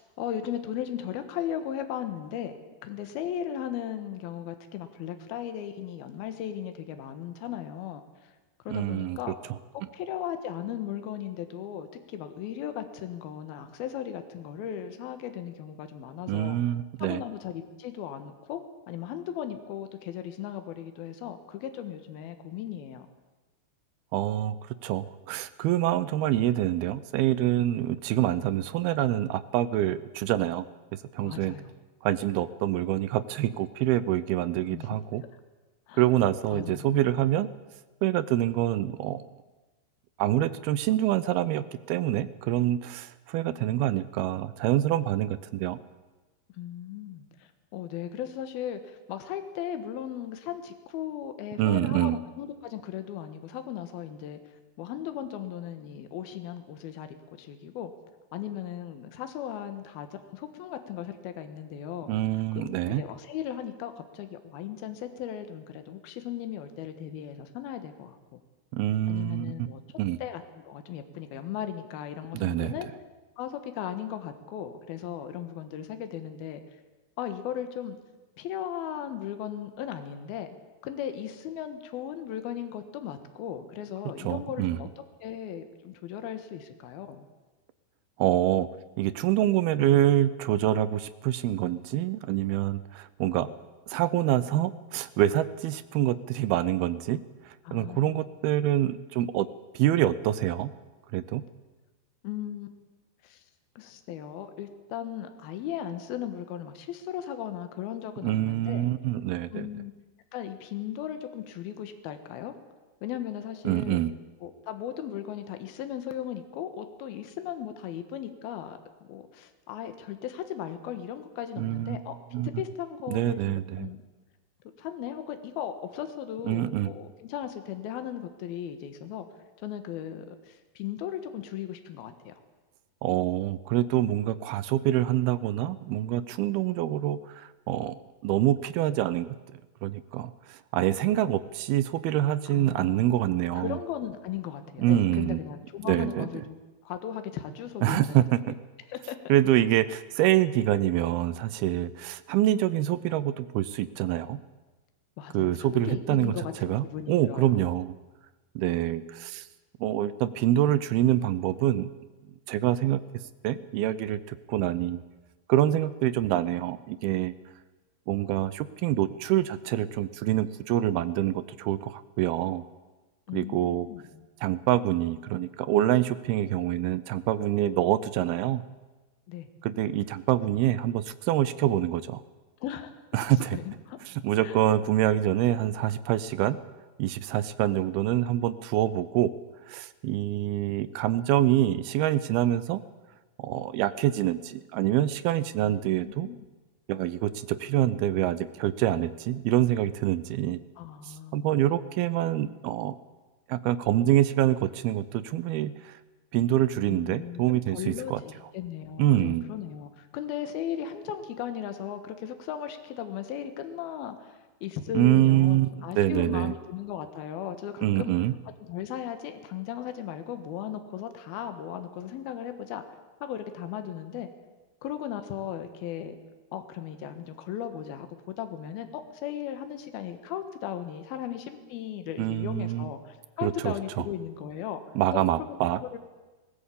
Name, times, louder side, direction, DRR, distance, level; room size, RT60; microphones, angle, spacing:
voice 1, 0.0-2.5 2.8-8.3 8.7-9.3 9.9-16.6 17.0-23.1 31.2-31.7 34.7-34.9 35.9-36.0 36.5-37.0 46.5-54.4 54.8-57.1 57.4-57.9 58.3-62.1 62.6-68.4 69.1-69.8 70.2-72.9 73.4-76.6 77.2-78.0 78.4-80.5 80.8-84.9 85.2-87.3 97.6-98.2 102.2-102.7 103.2-103.4 103.8-108.8 109.5-109.9 110.3-112.5 113.0-114.0 114.4-124.0 124.8-129.3 129.6-132.3 142.5-143.1 143.5-146.6 146.8-148.2 148.9-149.2 155.2-157.5 173.3-174.3 179.3-179.5 182.6-183.2 183.5-184.0 184.4-184.6 195.6-196.4 200.8-201.4 206.9-218.1 218.6-222.8 223.2-224.3 224.8-226.2 226.5-234.8 235.1-235.6 235.9-236.0, left 10 dB, 70° left, 8 dB, 3.0 m, -37 dB
voice 2, 8.7-9.2 16.3-17.2 24.1-24.6 24.8-30.7 30.9-31.5 32.0-35.2 36.0-37.5 38.0-39.2 40.2-45.8 51.6-52.2 62.1-63.0 68.7-69.5 70.0-70.2 72.3-72.7 84.2-84.8 88.2-88.7 89.0-93.5 93.9-99.5 99.7-100.7 101.1-101.4 108.2-109.7 113.7-114.1 121.6-122.0 122.3-122.5 123.1-123.9 126.5-126.9 133.0-138.0 138.2-139.4 139.8-143.8 144.8-145.4 145.8-146.4 147.8-148.5 149.3-154.4 155.3-156.3 156.6-158.0 158.6-159.5 159.8-161.9 162.5-163.0 163.4-165.0 165.5-167.3 168.1-172.6 173.3-173.9 174.4-178.6 179.6-182.2 183.1-183.6 184.1-186.6 187.0-189.3 189.7-192.8 193.4-196.3 196.9-200.6 201.1-203.0 203.5-206.0 206.3-208.2 209.0-209.5 214.9-216.5 217.8-218.3 232.2-232.9 233.4-233.7 235.0-235.8, right 13 dB, 75° right, 14 dB, 2.5 m, -26 dB
19.5 x 18.0 x 8.5 m, 1.2 s
omnidirectional pair, 4.9 m